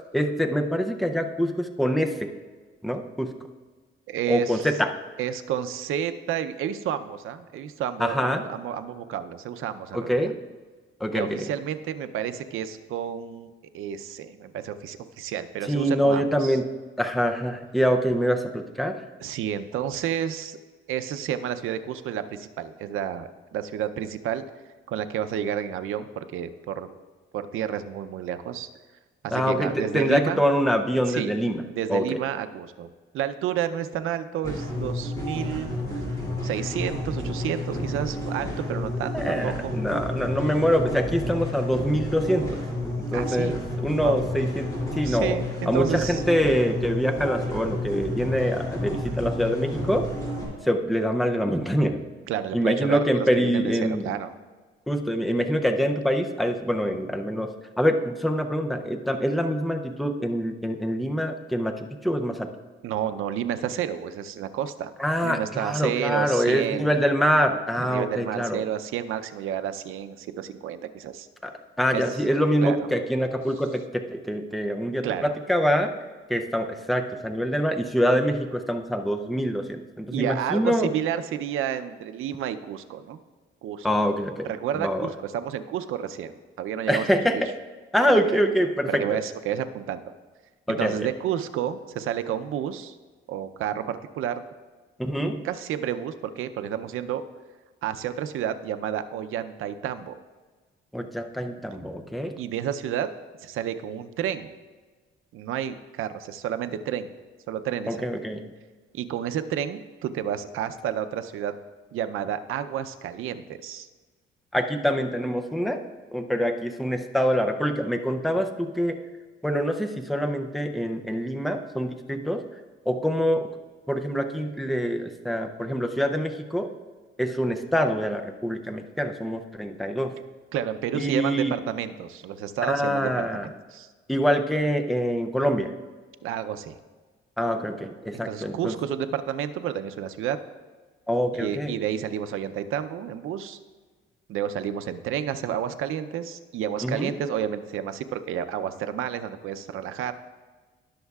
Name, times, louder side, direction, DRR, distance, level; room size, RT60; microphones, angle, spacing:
voice 1, 0.1-2.3 2.8-3.4 4.3-4.9 8.0-8.4 9.9-10.3 11.0-11.5 15.7-16.7 17.0-19.0 29.3-31.6 31.9-32.0 39.0-42.6 43.1-45.4 45.7-50.1 50.6-52.0 52.5-54.1 54.9-57.5 57.8-62.5 65.0-68.6 71.4-71.5 71.8-75.9 76.3-80.9 83.8-85.1 86.9-87.4 87.9-89.2 90.7-91.0 95.0-95.4 100.9-102.3 107.9-108.5 114.5-115.8 116.1-119.0 119.4-122.4 122.9-123.5 123.9-126.7 127.2-130.2 130.9-131.6 132.7-133.5 134.1-135.7 137.4-138.7 141.1-141.7 146.8-147.1, equal, ahead, 5 dB, 0.5 m, -25 dB
voice 2, 4.1-4.7 5.2-10.3 11.1-16.6 19.2-20.6 20.9-24.4 24.9-26.9 27.3-28.7 29.2-30.4 31.1-31.3 31.7-32.9 33.1-36.1 36.4-39.8 43.1-43.6 44.0-44.2 45.0-46.2 52.3-54.3 62.8-64.9 65.2-67.0 67.8-71.3 71.9-72.2 72.6-72.9 75.0-75.3 80.1-83.2 83.6-83.9 84.4-87.2 88.1-88.4 88.9-90.0 90.7-92.9 93.3-94.4 95.4-97.2 97.8-100.1 102.4-103.1 103.4-104.5 105.3-107.1 107.5-108.1 108.9-111.5 111.9-113.9 130.5-133.9 136.2-136.8 138.3-140.4 141.3-143.6 144.3-150.1, right 9 dB, 85° right, 10 dB, 0.6 m, -30 dB
sound 1, 34.4-50.4, left 1 dB, 15° left, 2.7 m, -31 dB
19.0 x 6.4 x 2.4 m, 1.4 s
cardioid pair, 165°, 21 cm